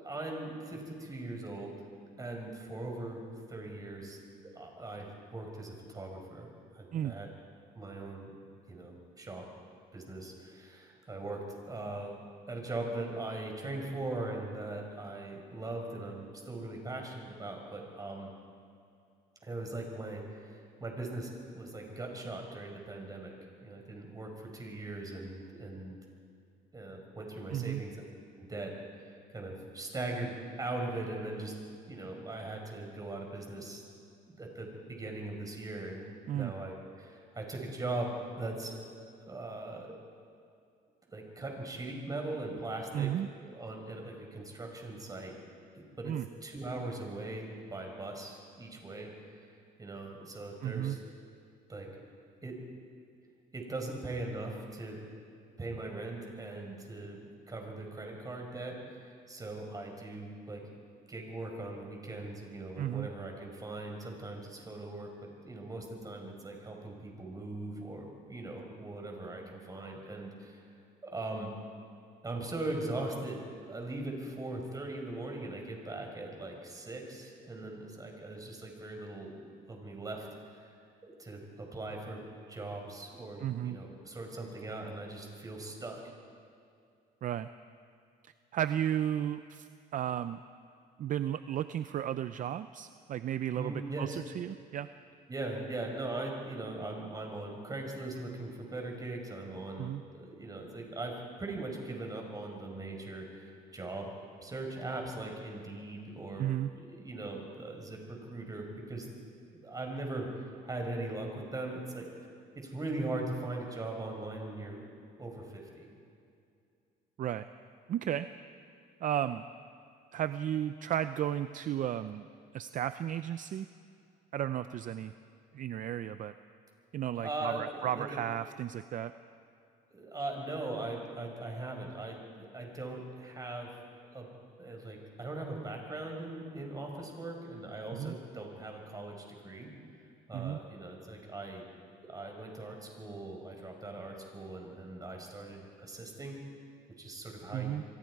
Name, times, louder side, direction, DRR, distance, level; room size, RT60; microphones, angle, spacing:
voice 1, 0.0-1.8 2.2-4.2 4.5-6.5 6.7-7.3 7.7-8.3 8.7-9.5 9.9-12.2 12.5-18.3 19.4-26.0 26.7-28.0 28.4-28.7 29.0-31.5 31.9-33.8 34.3-38.8 39.2-39.9 41.1-43.1 43.4-45.3 45.7-46.2 46.4-49.5 49.8-51.0 51.7-51.9 52.4-52.6 53.5-55.0 55.6-60.6 61.1-70.6 71.0-71.5 72.2-80.7 81.0-86.1 93.6-94.2 95.3-104.1 104.4-106.5 106.7-109.1 109.5-110.3 110.6-112.1 112.5-114.8 115.2-115.9 127.2-128.2 129.9-133.8 134.1-134.3 134.6-139.7 140.3-141.7 142.0-146.4 147.0-147.8, right 2 dB, 20° right, 2 dB, 4.9 m, -40 dB
voice 2, 27.5-27.8 36.3-36.5 42.9-43.3 46.0-46.2 50.6-51.0 62.8-63.1 83.4-83.8 87.2-87.5 88.2-90.4 91.0-94.9 99.8-100.0 106.4-106.7 117.2-117.4 117.9-118.3 119.0-119.4 120.1-122.3 122.5-123.7 124.3-125.1 125.5-126.3 126.9-129.1 137.9-138.2 140.3-140.6 147.5-147.8, right 11 dB, 50° right, 12 dB, 0.6 m, -34 dB
27.5 x 23.0 x 4.8 m, 2.4 s
cardioid pair, 110°, 17 cm